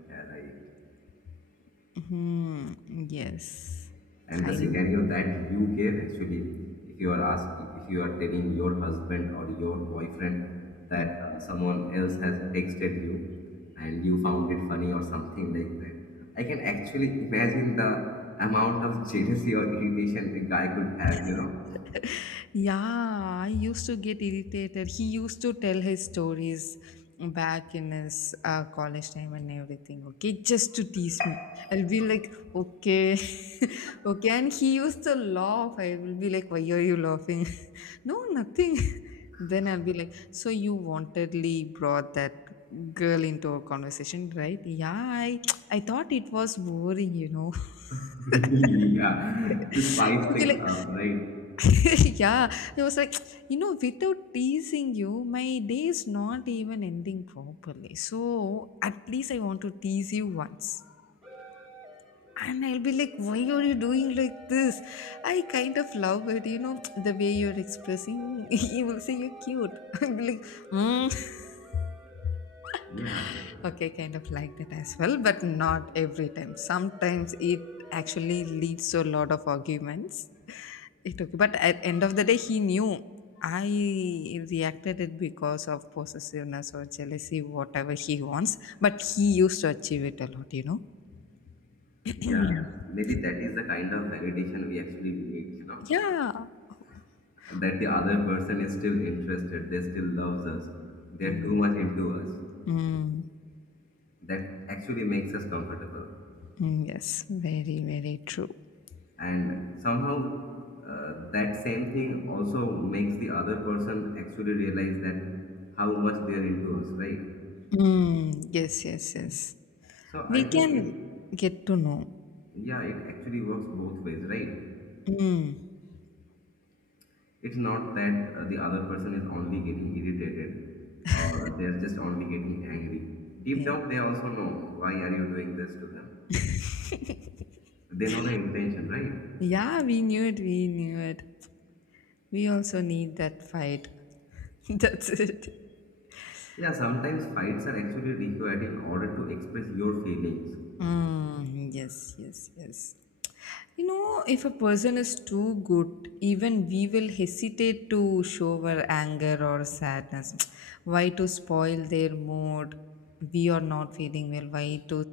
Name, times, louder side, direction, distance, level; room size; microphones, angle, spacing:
voice 1, 0.1-0.5 4.3-6.6 7.0-10.4 10.9-13.2 13.8-15.9 16.3-18.1 18.4-21.5 31.2-31.7 39.3-39.5 47.9-51.3 72.9-73.4 92.3-92.6 92.9-95.8 97.5-100.6 101.1-102.3 104.2-106.1 109.2-110.4 110.8-115.3 115.8-117.3 120.1-120.8 122.5-124.6 127.4-130.6 131.1-133.1 133.4-136.1 137.9-139.1 146.6-150.4, left 1 dB, 40° left, 1.2 m, -29 dB
voice 2, 2.0-3.6 4.4-4.8 10.9-11.1 21.0-21.2 21.9-26.9 27.2-31.4 31.7-32.3 32.5-39.0 39.4-42.3 42.7-47.7 48.3-48.4 49.7-50.6 51.6-60.8 62.4-71.5 72.6-77.6 77.9-80.1 80.5-83.0 83.4-90.8 92.1-92.7 95.8-96.5 97.4-97.6 101.2-101.6 102.7-103.2 106.6-108.5 117.7-119.5 120.3-120.9 121.3-122.0 125.1-125.6 131.0-131.4 133.6-133.8 136.3-137.2 138.1-138.3 139.4-141.2 142.3-143.8 144.4-145.5 146.1-146.6 150.8-152.7 153.4-155.9 156.2-162.7 163.2-165.0, left 7 dB, 80° left, 0.3 m, -28 dB
sound 1, 61.2-78.6, equal, ahead, 1.6 m, -48 dB
12.5 x 10.5 x 8.7 m
head